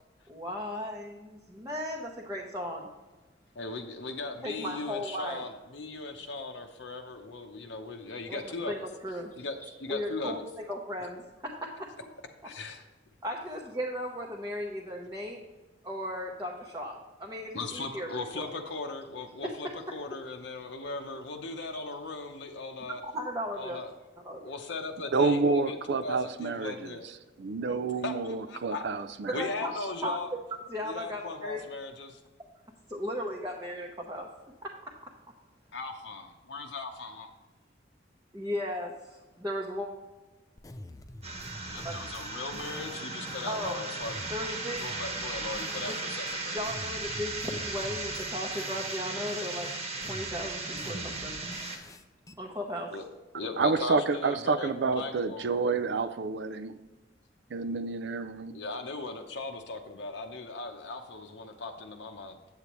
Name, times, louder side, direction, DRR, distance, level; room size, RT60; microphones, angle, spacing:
voice 1, 0.3-2.9 4.4-5.4 8.3-11.7 13.2-15.4 15.8-18.5 19.4-19.5 21.7-21.8 23.0-23.8 24.2-24.6 29.3-29.7 30.0-30.2 30.7-31.6 32.9-34.3 34.6-34.7 38.3-39.9 41.8-42.0 43.5-43.8 44.3-44.8 45.9-46.0 46.5-49.7 50.1-51.4 52.4-52.9, left 1 dB, 15° right, -2 dB, 0.8 m, -36 dB
voice 2, 3.5-8.7 9.4-10.4 12.4-12.8 17.5-23.0 23.6-23.9 24.3-25.8 26.0-27.1 28.0-30.3 30.8-32.2 35.7-37.3 41.7-44.2 44.8-46.6 52.9-53.0 53.3-55.4 58.5-62.4, left 3 dB, 75° left, 3 dB, 0.7 m, -38 dB
voice 3, 25.1-27.0 27.4-29.4 53.6-56.8 57.5-58.5, right 4 dB, 65° right, 12 dB, 0.4 m, -29 dB
sound 1, 40.6-46.0 46.3-49.0 49.3-52.3, left 1 dB, 20° left, 0.4 m, -47 dB
sound 2, 41.2-51.8, right 3 dB, 35° right, 1.2 m, -36 dB
8.3 x 8.1 x 3.1 m, 1.2 s
head